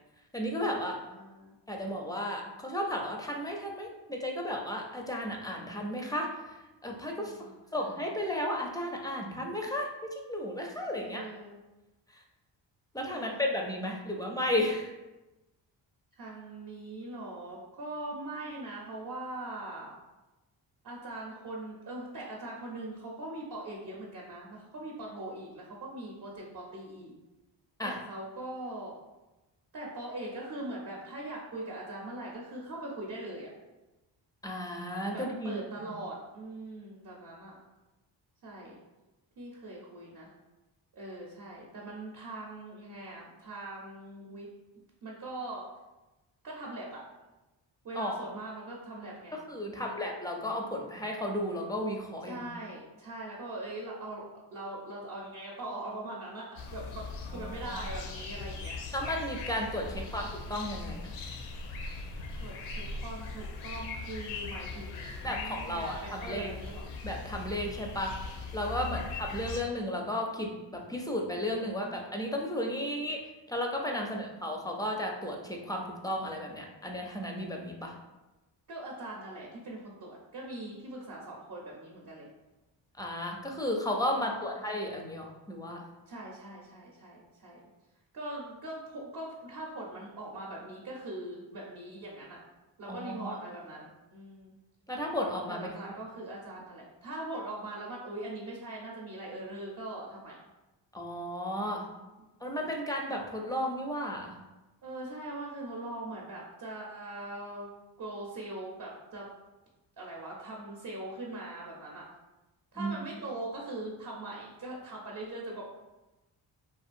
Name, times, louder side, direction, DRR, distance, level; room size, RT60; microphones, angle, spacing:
voice 1, 0.3-1.0 1.7-6.3 6.8-7.3 7.7-9.9 10.3-11.3 12.9-14.9 27.8-28.0 34.4-35.6 48.0-48.2 49.5-52.4 57.3-57.8 58.9-61.1 65.2-66.5 67.0-68.1 68.5-73.2 73.5-77.9 83.0-85.8 92.9-93.4 94.9-95.7 100.9-101.9 102.4-104.3 112.8-113.0, left 1 dB, 10° left, 0 dB, 0.4 m, -34 dB
voice 2, 0.9-1.6 7.1-7.9 10.9-11.6 13.1-13.4 16.2-20.0 20.8-27.1 27.8-29.0 29.7-33.5 35.1-37.6 38.4-38.7 39.4-40.3 40.9-44.5 45.0-45.7 46.4-47.0 47.8-49.4 49.6-50.1 52.2-54.2 54.5-58.8 59.8-60.3 62.4-66.8 68.8-69.1 74.0-74.2 78.7-82.3 84.2-84.5 86.1-87.6 88.1-92.4 92.8-94.5 95.5-100.4 104.8-107.7 108.0-109.3 110.0-112.1 112.7-115.6, right 2 dB, 45° right, -3 dB, 0.7 m, -41 dB
sound 1, 56.6-69.6, left 3 dB, 80° left, 0.6 m, -40 dB
2.7 x 2.4 x 2.5 m, 1.1 s
supercardioid pair, 55°, 50 cm